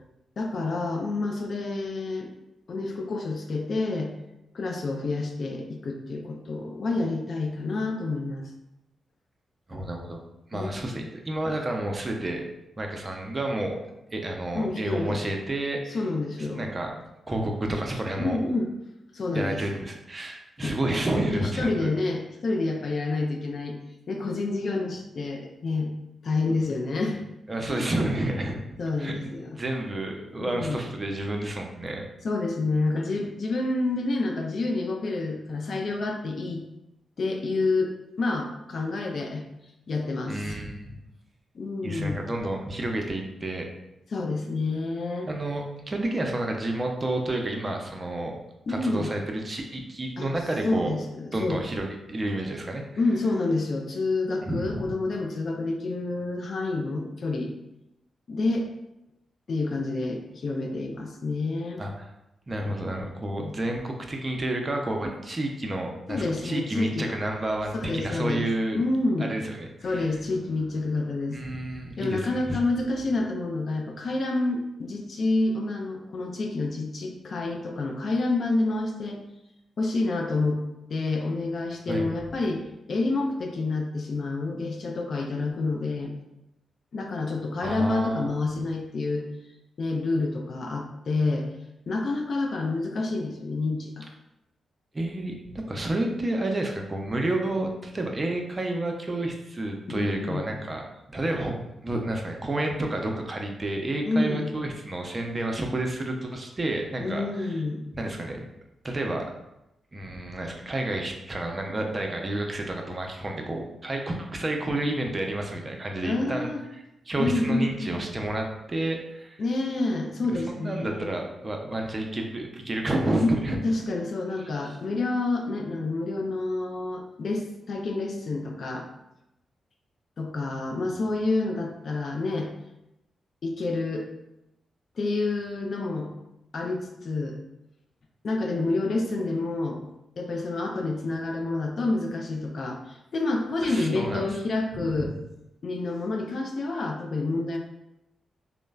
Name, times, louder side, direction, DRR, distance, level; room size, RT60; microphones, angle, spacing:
voice 1, 0.4-2.3 2.7-4.1 4.5-8.5 9.7-9.8 10.5-11.1 14.5-15.3 15.9-16.7 18.2-18.7 19.1-19.6 20.6-20.8 21.3-23.8 24.1-25.9 26.2-27.2 27.7-27.9 28.8-29.6 30.4-30.8 32.2-36.6 37.2-39.4 39.9-40.6 41.5-42.2 44.1-45.3 48.7-49.1 50.2-50.3 50.6-51.6 53.0-57.5 58.3-58.7 59.5-61.8 63.4-63.5 66.1-67.2 67.7-68.5 68.7-69.3 69.8-71.4 72.0-79.2 79.8-80.6 80.9-86.1 86.9-89.3 89.8-91.5 91.9-94.1 99.9-100.5 104.0-104.5 107.0-107.8 116.0-116.6 117.2-118.0 119.4-121.1 123.2-123.3 123.6-128.9 130.2-132.5 133.4-134.1 135.0-136.1 136.5-137.4 138.2-139.8 140.2-145.1 145.6-147.6, left 2 dB, 60° left, 1 dB, 0.4 m, -28 dB
voice 2, 9.7-10.2 10.5-12.4 12.8-13.8 14.1-16.0 16.5-16.9 17.3-18.4 19.3-21.9 27.5-28.6 29.0-29.2 29.6-32.0 40.3-41.0 41.8-43.7 45.2-48.4 48.7-50.9 51.3-52.8 54.5-54.9 61.8-62.1 62.5-68.8 69.2-70.1 71.3-72.6 81.9-82.1 87.6-88.3 94.9-100.8 101.1-101.5 101.8-107.5 107.9-108.5 108.8-109.2 109.9-119.4 120.5-123.6 143.6-144.3 144.7-145.1, right 1 dB, 35° right, 2 dB, 0.5 m, -30 dB
3.0 x 2.0 x 2.3 m, 0.90 s
hypercardioid pair, 40°, 0 cm